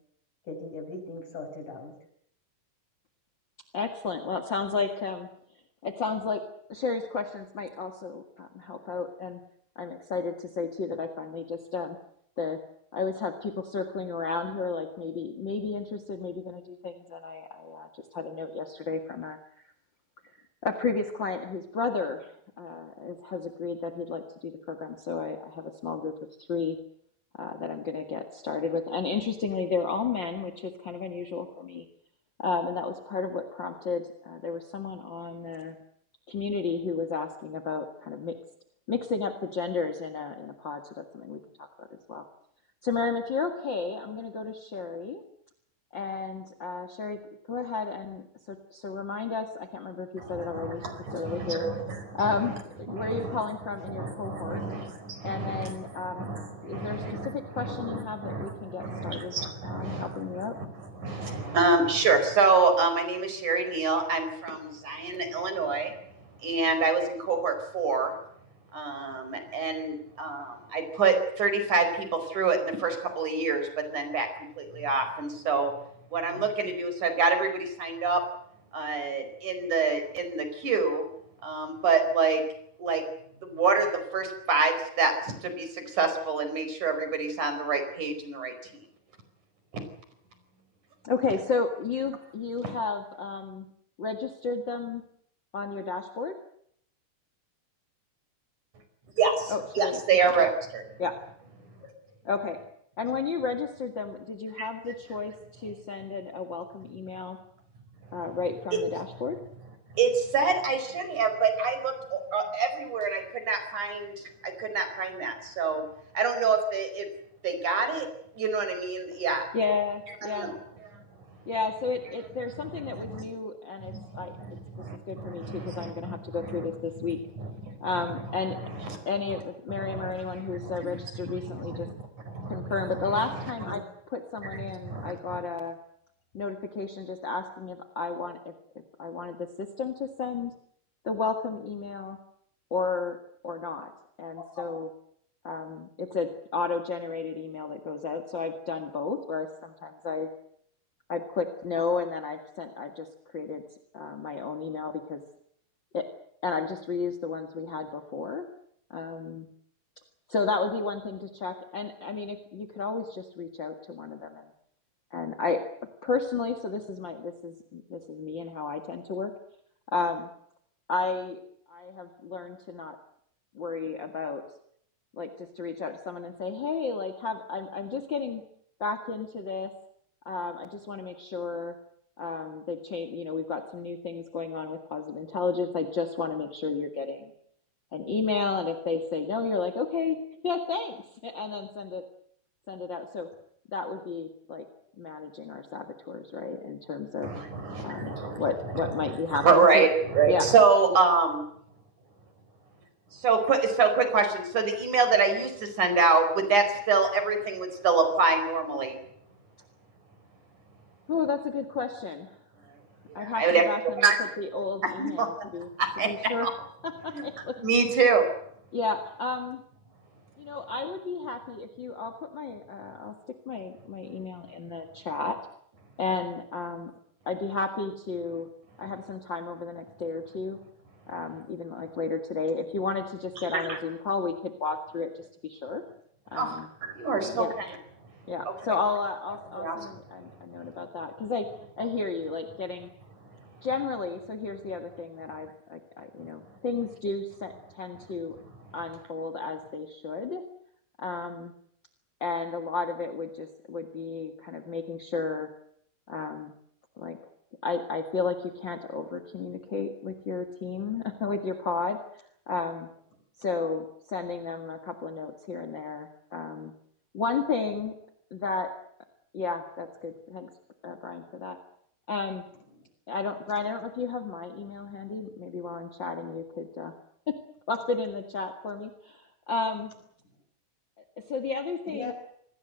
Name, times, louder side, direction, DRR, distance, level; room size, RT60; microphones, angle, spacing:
voice 1, 0.5-1.9 44.3-44.4 69.5-69.6 74.7-74.9 76.2-76.4 83.5-83.6 101.8-102.0 133.6-133.8 144.4-144.7 275.0-275.1 281.9-282.1, left 3 dB, 65° left, 6 dB, 6.9 m, -40 dB
voice 2, 3.7-5.3 5.8-6.4 6.7-9.4 9.8-12.0 12.4-12.6 12.9-19.4 20.6-26.1 26.4-26.8 27.3-31.9 32.4-35.8 36.3-38.4 38.9-41.4 41.8-42.2 42.8-45.2 45.9-47.2 47.5-50.8 51.1-51.6 52.1-54.6 55.2-56.3 56.6-59.3 59.6-60.6 91.0-93.7 94.0-95.0 95.5-96.4 99.5-100.0 100.4-100.5 101.0-101.2 102.2-102.6 103.0-107.4 108.1-109.4 119.5-120.5 121.5-124.3 125.1-127.2 127.8-128.6 129.1-131.9 132.5-133.8 134.1-135.8 136.3-140.5 141.0-142.2 142.7-143.2 143.4-143.9 144.2-144.9 145.4-150.3 151.1-153.1 153.3-153.6 153.9-155.2 155.9-156.1 156.4-158.5 158.9-159.5 160.3-164.5 165.1-165.6 166.0-169.3 169.9-170.3 170.9-171.4 171.7-173.0 173.5-174.4 175.2-178.4 178.8-179.7 180.3-181.7 182.2-187.3 187.9-192.0 192.7-193.3 193.7-194.7 195.0-197.3 197.8-199.9 200.3-200.5 200.9-201.0 211.1-212.4 213.1-214.1 214.4-215.7 216.1-216.5 216.8-217.5 218.7-219.6 220.4-223.1 223.5-225.4 226.0-226.9 227.3-228.5 228.8-230.6 231.1-235.8 236.3-236.7 237.3-237.5 238.3-241.5 241.8-242.9 243.6-248.4 248.7-250.4 251.0-251.5 252.2-255.5 256.1-256.5 257.0-257.2 257.6-262.0 262.5-262.9 263.4-266.7 267.1-268.0 268.3-268.7 269.3-270.5 270.8-271.6 272.1-272.4 273.1-276.9 277.3-277.4 277.7-279.9 281.3-282.1, left 4 dB, 40° left, 6 dB, 2.3 m, -32 dB
voice 3, 50.2-52.6 52.9-53.4 53.9-60.5 61.0-66.0 66.4-68.1 68.7-74.3 74.6-75.7 76.1-78.2 78.7-81.1 81.4-82.4 82.8-83.0 83.4-88.5 89.7-89.8 92.6-92.7 99.2-100.8 104.6-104.7 110.0-115.8 116.1-117.1 117.4-118.1 118.3-119.5 120.2-120.6 122.4-123.2 123.8-126.7 127.0-127.1 127.4-127.8 128.8-129.0 129.3-129.4 129.7-130.1 130.6-130.8 131.4-131.9 132.3-133.2 134.4-135.4 197.2-198.5 199.4-201.4 203.1-209.0 213.1-213.6 214.0-214.2 214.5-215.3 215.8-216.1 216.4-216.5 217.1-217.2 217.6-218.3 233.4-233.8 236.3-237.8 238.5-238.6 239.6-240.0, right 4 dB, 65° right, 9 dB, 6.2 m, -26 dB
27.0 x 20.0 x 7.9 m, 0.68 s
omnidirectional pair, 3.8 m